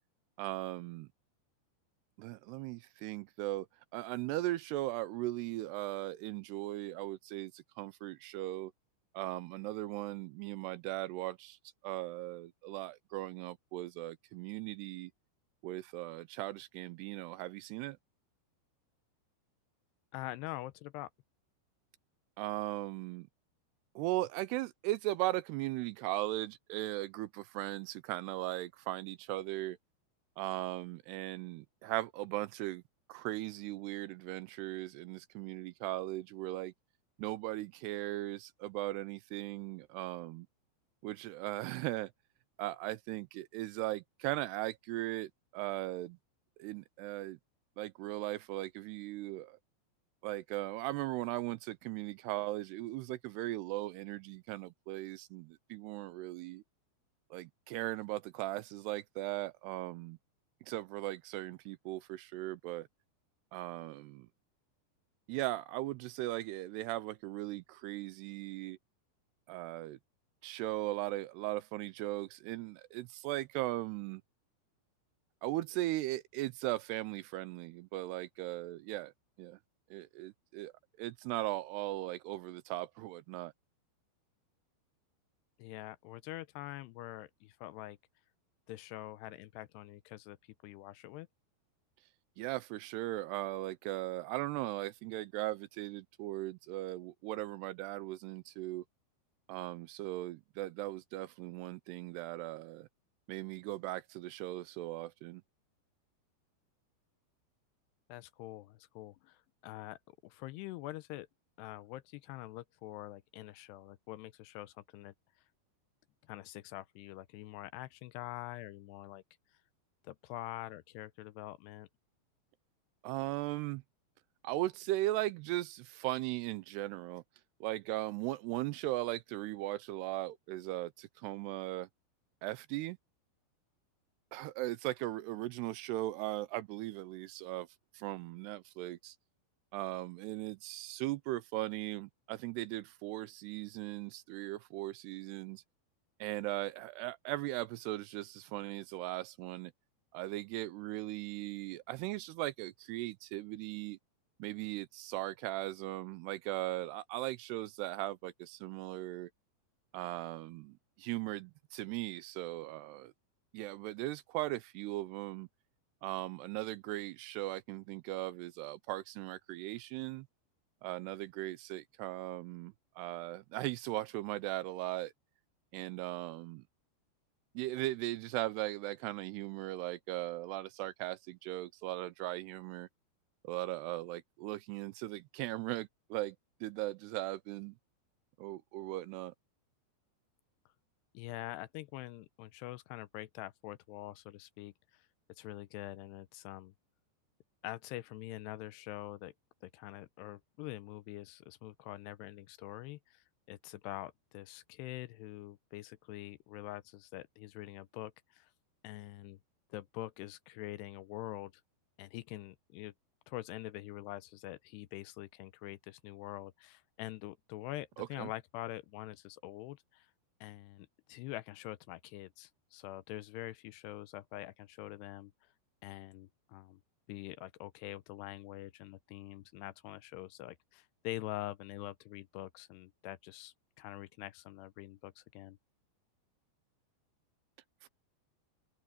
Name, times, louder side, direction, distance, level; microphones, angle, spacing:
voice 1, 0.4-1.1 2.2-3.7 3.9-8.7 9.1-11.6 11.8-15.1 15.6-18.0 22.4-23.3 24.0-29.8 30.4-32.8 33.1-36.7 37.2-40.5 41.0-42.1 42.6-46.2 46.6-47.4 47.8-49.6 50.2-56.6 57.3-60.2 60.7-62.9 63.5-64.3 65.3-68.8 69.5-70.0 70.4-74.2 75.4-79.1 79.4-79.6 79.9-80.7 81.0-83.5 92.4-98.8 99.5-102.9 103.3-105.4 123.0-123.8 124.4-127.2 127.6-131.9 132.4-133.0 134.3-137.7 137.9-139.2 139.7-145.6 146.2-149.7 150.1-154.0 154.4-159.3 159.9-163.1 163.5-165.5 166.0-170.3 170.8-175.1 175.7-176.6 177.6-182.9 183.4-187.7 188.4-189.3 218.0-218.3 237.8-237.9, right 17 dB, 80° right, 2.5 m, -38 dB
voice 2, 20.1-21.1 85.6-88.0 88.7-90.4 90.6-91.3 108.1-110.0 110.2-111.3 111.6-115.1 116.3-119.2 120.0-121.9 191.1-195.0 195.4-196.7 197.6-199.3 199.6-208.5 208.8-209.4 209.7-211.5 212.0-212.9 213.3-220.1 220.4-225.3 225.8-226.8 227.1-235.6, left 16 dB, 80° left, 2.6 m, -45 dB
omnidirectional pair, 5.0 m